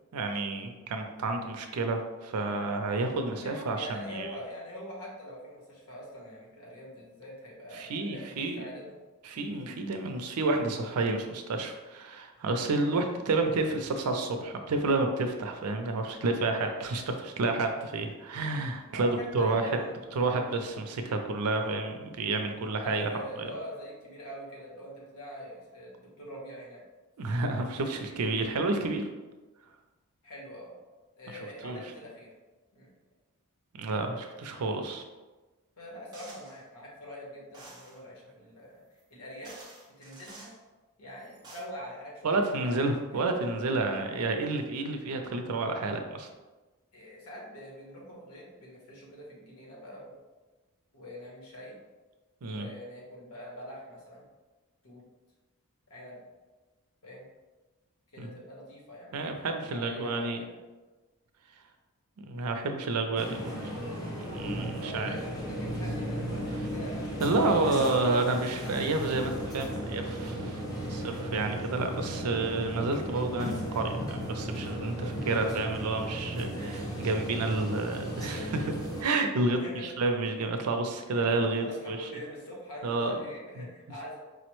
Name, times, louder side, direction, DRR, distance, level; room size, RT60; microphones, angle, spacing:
voice 1, 0.1-4.3 7.7-8.6 9.2-19.8 20.1-23.1 27.2-29.1 31.6-31.8 33.8-35.0 42.2-46.3 52.4-52.7 58.2-58.3 59.1-60.4 62.2-63.8 64.3-65.1 67.2-70.6 70.9-78.7 79.0-82.0 82.8-83.2 83.6-83.7, right 3 dB, 80° right, 5 dB, 0.5 m, -30 dB
voice 2, 3.4-9.0 16.6-16.7 18.9-20.0 20.8-21.0 22.8-26.8 27.7-28.6 30.2-30.7 31.2-32.3 32.7-32.9 35.8-38.8 39.1-39.6 40.0-40.5 41.0-43.2 46.9-50.2 50.9-51.7 52.4-54.3 54.8-55.0 55.9-56.2 57.0-57.2 58.1-59.2 59.6-60.6 64.8-67.0 67.4-68.1 68.6-68.9 70.9-71.1 75.0-75.2 79.5-79.9 81.1-84.2, equal, 80° left, -3 dB, 1.1 m, -44 dB
sound 1, 36.1-36.6 37.5-38.0 39.0-39.1 39.4-40.6 41.2-41.6, right 2 dB, 20° right, 0.7 m, -50 dB
sound 2, 63.2-79.0, equal, 15° left, 0.6 m, -35 dB
4.8 x 2.1 x 3.0 m, 1.2 s
head